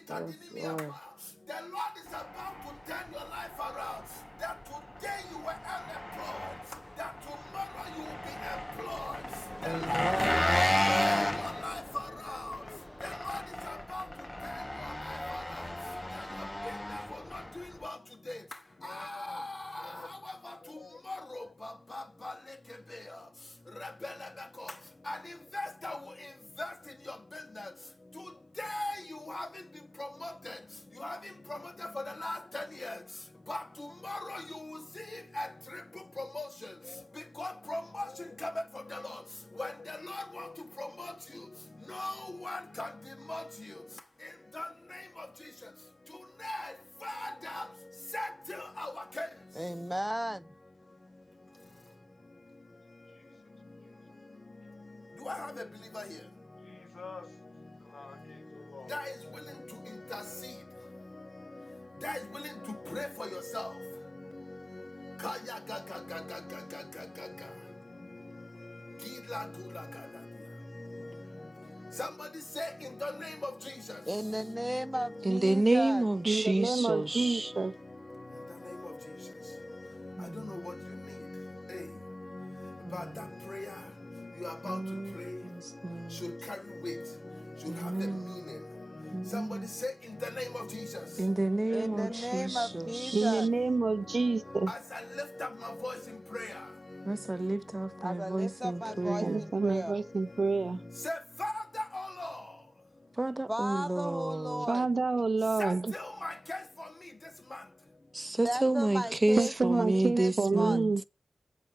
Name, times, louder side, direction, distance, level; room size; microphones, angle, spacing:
voice 1, 0.1-0.9 9.6-11.3 49.6-50.5 74.1-76.0 91.7-93.5 98.0-99.9 103.5-104.9 108.4-110.8, right 1 dB, 10° right, 0.5 m, -35 dB
voice 2, 1.5-2.2 2.9-3.0 3.3-4.0 4.4-4.5 5.0-5.2 5.7-5.8 6.2-6.4 7.0-7.1 7.6-7.7 8.4-8.5 8.9-9.2 9.6-10.7 11.0-11.8 12.3-12.4 13.2-13.4 13.9-14.0 17.8-17.9 19.0-19.6 21.1-21.2 21.9-22.3 23.8-24.1 25.1-25.2 25.5-26.0 26.6-26.7 28.6-28.9 29.3-29.5 30.0-30.3 31.0-31.2 32.0-32.9 33.5-33.6 34.1-34.4 35.4-35.5 36.2-36.5 37.4-38.0 38.4-38.5 38.9-39.0 39.6-40.2 40.8-40.9 41.9-42.1 42.4-42.9 43.3-43.4 44.6-44.7 46.4-46.6 47.0-47.6 48.1-48.9 49.2-49.3 55.3-55.5 55.9-56.0 58.9-59.0 60.1-60.2 62.0-62.2 62.9-63.7 65.2-66.4 69.3-69.4 72.0-72.1 72.6-72.7 73.0-73.5 80.4-80.6 82.9-83.0 83.5-83.7 84.4-84.8 85.3-85.4 86.2-86.3 86.8-86.9 89.3-89.4 89.8-89.9 90.2-90.9 94.7-95.0 95.4-95.9 96.3-96.5 101.0-102.3 105.6-106.6, left 2 dB, 40° left, 1.6 m, -37 dB
Engine, 2.1-17.9, left 1 dB, 20° left, 0.8 m, -35 dB
voice 3, 11.2-12.8 13.5-13.8 16.0-16.5 18.8-19.5 19.8-20.1 20.6-21.0 21.3-21.5 31.6-31.8 36.8-37.3 38.0-38.4 38.9-39.0 39.5-39.7 40.3-40.6 53.1-53.3 53.8-54.0 56.6-57.4 57.8-58.9 88.7-89.2 91.4-92.2 98.1-99.1 99.4-99.5 103.8-104.6 109.0-109.1, left 4 dB, 65° left, 0.8 m, -51 dB
voice 4, 75.2-77.5 80.2-80.6 82.8-83.3 84.6-85.2 85.4-86.3 87.7-88.4 89.1-89.7 91.2-93.4 97.0-99.5 103.2-104.7 108.1-110.9, right 2 dB, 30° right, 0.9 m, -31 dB
voice 5, 76.2-77.7 93.1-94.7 99.0-100.8 104.7-105.9 109.4-111.0, right 3 dB, 55° right, 0.8 m, -28 dB
7.9 x 5.8 x 6.0 m
cardioid pair, 55°, 0 cm